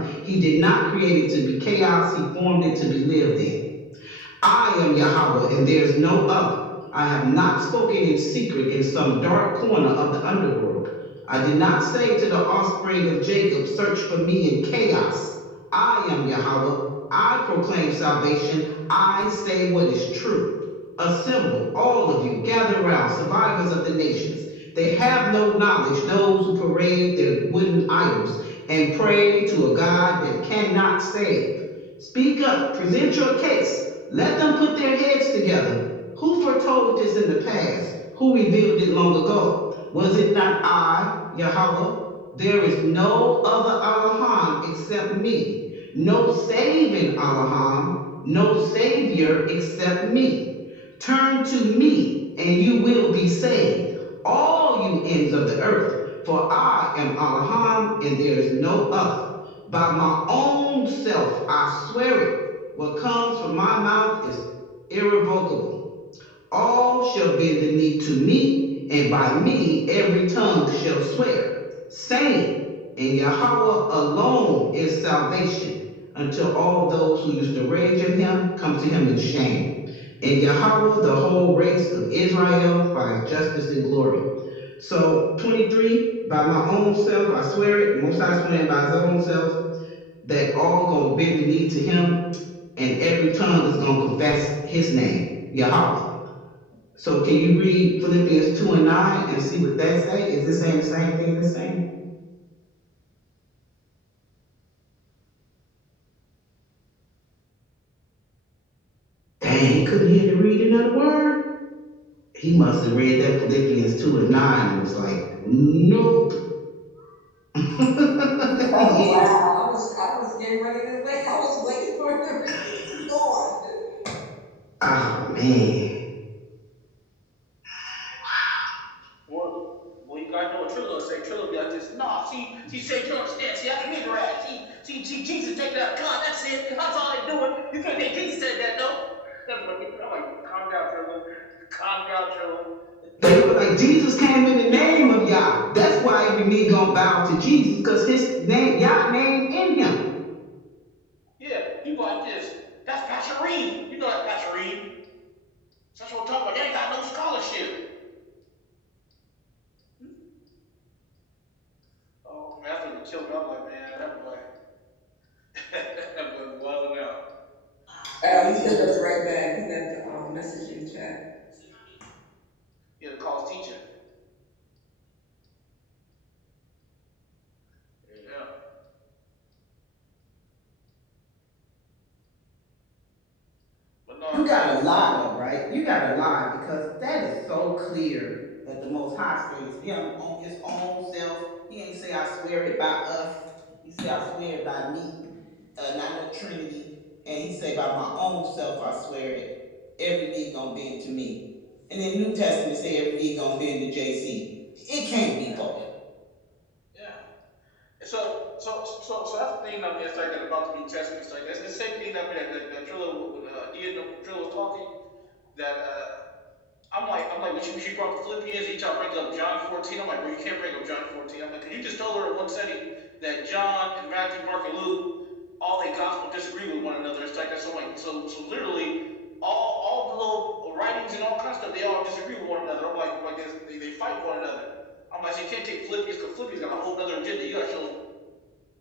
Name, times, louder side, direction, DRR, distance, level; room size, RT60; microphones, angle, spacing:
voice 1, 0.0-3.6 4.0-6.6 6.9-10.8 11.3-15.3 15.7-16.7 17.1-20.4 21.0-31.5 32.1-33.8 34.1-35.8 36.2-39.5 39.9-41.9 42.3-47.9 48.2-50.3 51.0-53.8 54.2-55.8 56.2-59.2 59.7-62.3 62.8-64.4 64.9-65.7 66.5-68.5 68.9-71.5 71.9-72.5 73.0-75.7 76.1-84.2 84.5-89.5 90.2-92.1 92.8-95.2 95.5-96.0 97.0-101.8 109.4-111.3 112.3-115.2 115.4-116.2 117.5-119.1 122.5-123.1 124.8-126.0 127.6-128.8 143.2-149.9 184.3-188.3 188.7-191.4 191.7-193.2 194.0-195.2 195.8-196.8 197.3-199.4 200.0-201.3 201.9-204.4 204.9-205.8, equal, 15° left, -8 dB, 0.7 m, -20 dB
voice 2, 118.7-124.0 167.9-171.1, left 1 dB, 30° left, -9 dB, 1.0 m, -23 dB
voice 3, 130.0-139.0 139.2-141.4 141.8-142.6 143.2-143.3 144.7-145.1 151.4-152.5 152.9-154.8 156.0-157.7 160.0-160.1 162.2-164.4 165.5-167.2 168.4-168.7 173.0-173.8 178.1-178.5 184.1-184.7 205.5-205.6 206.9-207.2 208.0-214.9 215.6-216.2 216.9-222.8 223.2-225.0 225.6-228.9 229.4-234.7 235.1-237.9, left 1 dB, 50° left, -2 dB, 0.5 m, -29 dB
2.3 x 2.3 x 2.7 m, 1.3 s
head